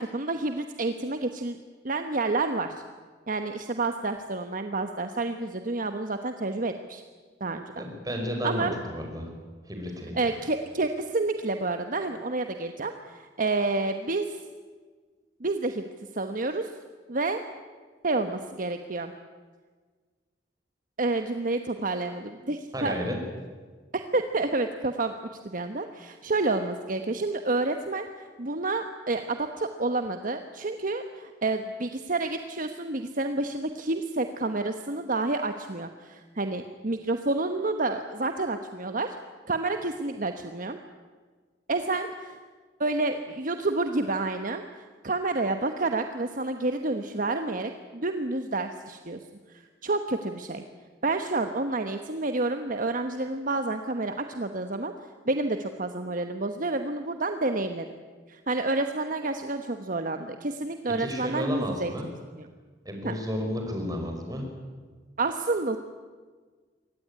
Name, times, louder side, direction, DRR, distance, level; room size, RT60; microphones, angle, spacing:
voice 1, 0.0-1.6 1.8-2.8 3.3-7.0 7.4-7.8 8.4-8.8 10.1-14.4 15.4-15.9 16.1-16.7 17.1-17.4 18.0-19.1 21.0-22.9 23.9-25.1 25.4-39.2 39.5-40.8 41.7-42.4 42.8-49.2 49.5-50.6 51.0-54.9 55.2-57.9 58.3-62.5 63.0-63.2 65.2-65.8, right 2 dB, 50° right, 7 dB, 1.2 m, -29 dB
voice 2, 7.8-9.3 9.7-10.1 22.7-23.1 61.0-62.1 62.9-64.4, equal, 20° right, 3 dB, 5.4 m, -32 dB
23.5 x 18.0 x 10.0 m, 1.5 s
head